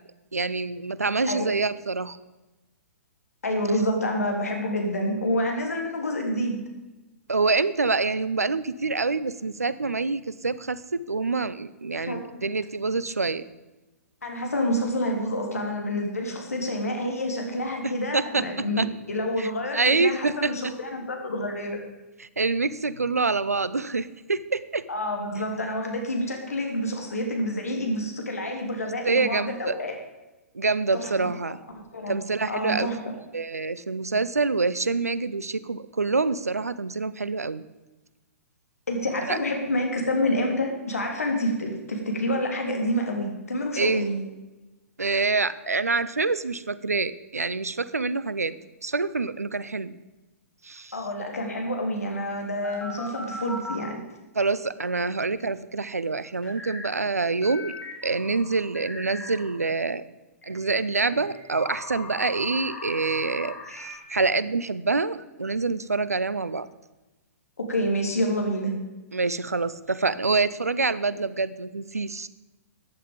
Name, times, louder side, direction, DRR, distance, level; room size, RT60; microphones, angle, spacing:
voice 1, 0.3-2.2 7.3-13.4 17.8-18.4 18.8-18.9 19.4-20.5 22.2-24.8 29.0-29.7 30.5-31.6 32.1-32.9 33.3-37.6 39.3-39.4 43.8-44.1 45.0-48.5 48.8-49.9 50.6-50.9 54.3-57.7 58.0-60.1 60.5-66.7 69.1-72.3, right 3 dB, 85° right, 16 dB, 0.7 m, -26 dB
voice 2, 3.4-6.6 12.0-12.2 14.2-21.8 24.9-29.9 31.0-31.1 31.9-32.2 32.5-33.0 38.9-44.2 50.9-54.0 67.6-68.8, left 1 dB, 75° left, 2 dB, 3.4 m, -28 dB
sound 1, 52.6-53.8 56.4-56.9 57.4-59.5 60.4-64.0, left 2 dB, 10° left, 2.9 m, -39 dB
14.0 x 9.8 x 5.2 m, 1.1 s
figure-of-eight pair, 115°, 8 cm